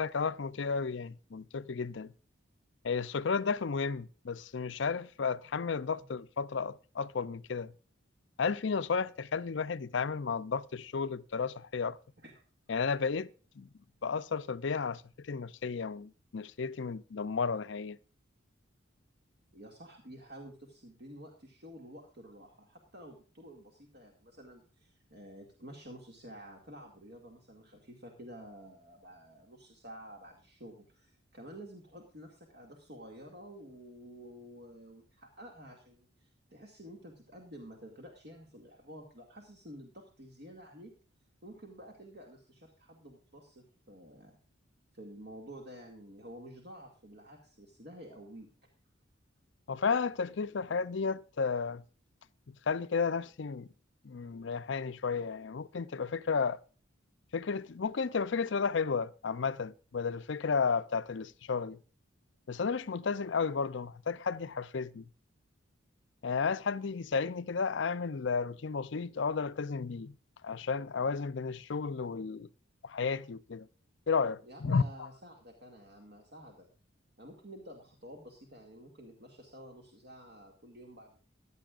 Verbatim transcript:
كلامك منطقي أوي يعني منطقي جدا. هي السكريات دخل مهم، بس مش عارف أتحمل الضغط لفترة أط- أطول من كده. هل في نصايح تخلي الواحد يتعامل مع الضغط الشغل بطريقة صحية أكتر؟ يعني أنا بقيت بأثر سلبيا على صحتي النفسية، ونفسيتي متدمرة نهائيا. يا صاحبي حاول تفصل بين وقت الشغل ووقت الراحة حتى لو بالطرق البسيطة، يعني مثلا آه، تتمشى نص ساعة، تلعب رياضة مثلا خفيفة كده بع- نص ساعة بعد الشغل. كمان لازم تحط لنفسك أهداف صغيرة و- وتحققها عشان تحس إن أنت بتتقدم، ما تغرقش يعني في الإحباط. لو حاسس إن الضغط زيادة عليك ممكن بقى تلجأ لاستشارة حد متخصص في في الموضوع ده. يعني هو مش ضعف، بالعكس، بس ده هيقويك. هو فعلا التفكير في الحاجات ديت آه، بتخلي كده نفسي م- مريحاني شوية. يعني ممكن تبقى فكرة فكرة ممكن تبقى فكرة رياضة حلوة عامة بدل الفكرة بتاعت الاستشارة دي. بس أنا مش ملتزم قوي برضه، محتاج حد يحفزني. يعني أنا عايز حد يساعدني كده أعمل روتين بسيط أقدر ألتزم بيه، عشان أوازن بين الشغل وال- وحياتي وكده. إيه رأيك؟ يا عم هساعدك، انا يا عم هساعدك. يعني ممكن نبدأ بخطوات بسيطة، يعني ممكن نتمشى سوا نص ساعة كل يوم بعد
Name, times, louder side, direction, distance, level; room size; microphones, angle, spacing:
voice 1, 0.0-2.1 2.8-7.7 8.4-12.0 12.7-13.3 13.6-13.7 14.0-18.0 49.7-51.8 52.7-53.7 54.0-56.6 57.3-61.8 62.5-65.0 66.2-70.1 70.4-72.5 72.8-73.7 74.1-75.1, left 5 dB, 65° left, 0.5 m, -33 dB
voice 2, 19.5-40.9 41.4-44.4 44.9-48.5 74.4-76.7 77.2-81.2, equal, 55° right, 2.2 m, -50 dB
16.0 x 11.0 x 2.5 m
head